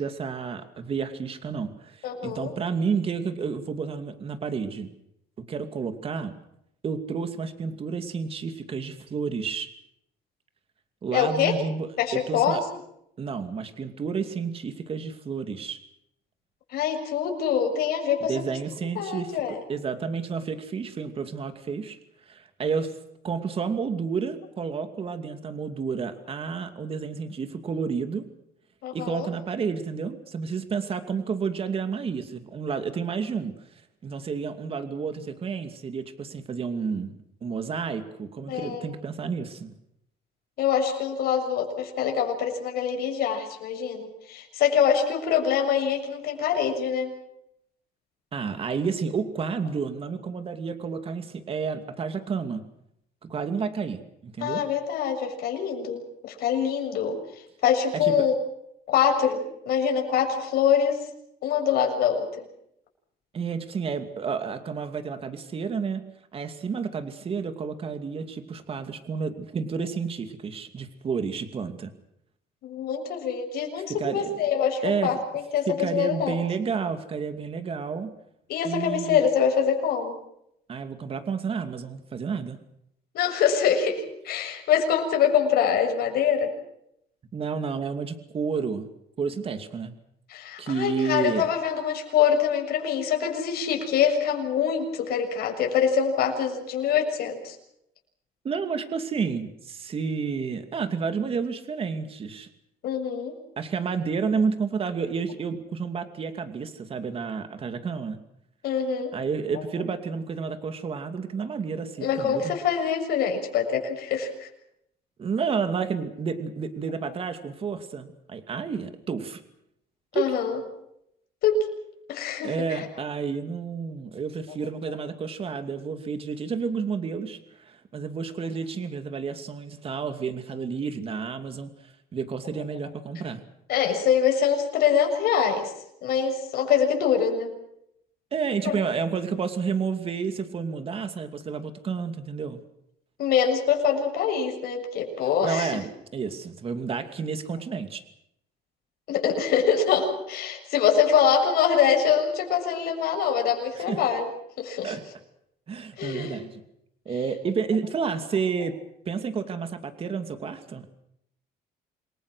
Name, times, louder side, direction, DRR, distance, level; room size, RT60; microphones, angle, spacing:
voice 1, 0.0-4.9 5.4-6.3 6.8-9.7 11.0-12.6 13.2-15.8 18.3-19.4 19.7-22.0 22.3-22.9 23.2-28.3 28.9-33.6 34.0-39.7 48.3-52.7 53.2-54.6 57.9-58.3 63.3-66.1 66.3-71.9 74.0-74.4 74.8-75.1 75.7-78.1 78.6-79.2 80.7-82.6 87.3-88.9 89.2-89.9 90.6-91.5 98.4-102.5 103.6-108.2 109.1-112.5 115.2-119.4 120.1-120.3 122.4-133.4 138.3-142.6 145.4-148.0 153.8-154.0 154.8-155.0 155.7-156.6 157.1-158.7 159.1-160.9, right 5 dB, 35° right, 9 dB, 2.5 m, -30 dB
voice 2, 2.0-2.5 11.1-11.5 12.0-12.6 16.7-18.3 18.9-19.6 28.8-29.3 38.5-38.9 40.6-47.1 54.4-57.2 57.6-58.3 58.9-61.0 61.4-62.4 72.6-76.4 78.5-80.1 83.1-86.5 90.3-97.6 102.8-103.4 108.6-109.1 112.0-114.5 120.1-120.6 121.4-121.6 122.1-122.9 133.7-135.7 136.0-137.5 138.6-138.8 143.2-145.8 149.1-154.3 154.6-154.9 156.0-156.4, left 7 dB, 70° left, 3 dB, 6.9 m, -24 dB
28.0 x 22.0 x 6.4 m, 0.76 s
cardioid pair, 140°, 16 cm